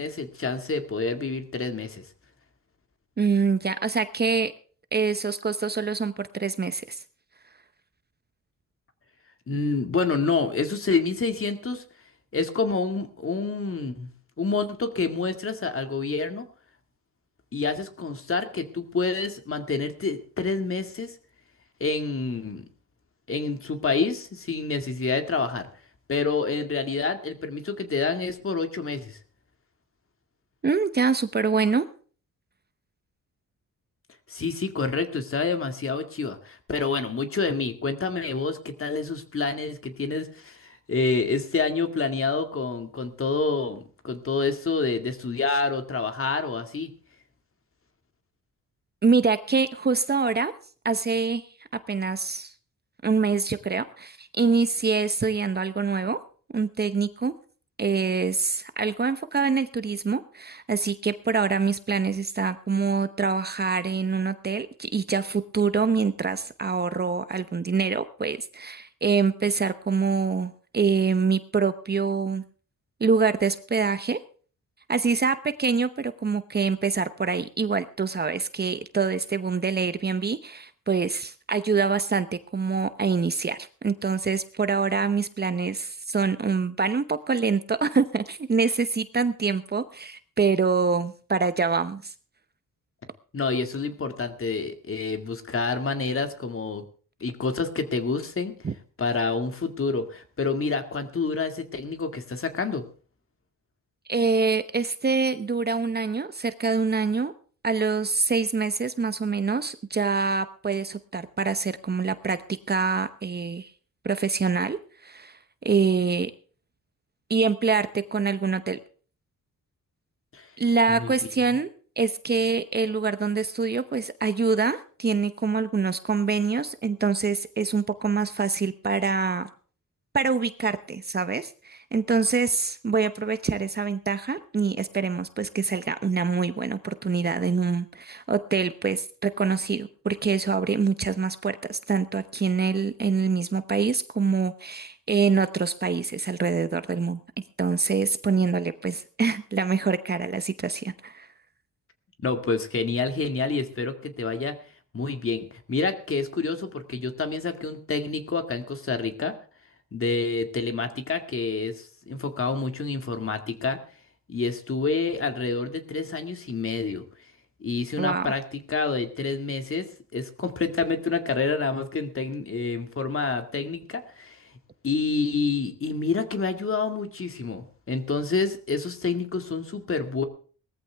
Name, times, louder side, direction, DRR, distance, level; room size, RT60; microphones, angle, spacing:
voice 1, 0.0-2.1 9.5-11.8 12.3-14.1 14.4-16.5 17.5-21.2 21.8-22.6 23.3-25.7 26.1-29.2 34.3-46.9 93.3-96.8 97.2-98.5 99.0-102.8 120.3-120.5 120.9-121.1 152.2-154.5 154.9-159.3 159.9-163.8 164.3-167.0 167.6-169.9 170.1-174.5 174.8-180.2, left 4 dB, 40° left, 7 dB, 2.1 m, -28 dB
voice 2, 3.2-4.5 4.9-7.0 30.6-31.8 49.0-50.5 50.8-51.4 51.9-52.5 53.0-56.2 56.5-57.3 57.8-72.4 73.0-74.2 74.9-82.3 82.5-92.1 98.6-98.7 104.1-107.3 107.6-112.4 112.7-113.7 114.0-114.8 115.0-115.4 115.6-116.3 117.3-118.8 120.6-121.7 122.0-129.5 130.1-147.2 147.6-151.3 168.0-168.3, right 5 dB, 30° right, 12 dB, 0.8 m, -25 dB
19.0 x 14.0 x 3.5 m, 0.41 s
wide cardioid pair, 125°, 33 cm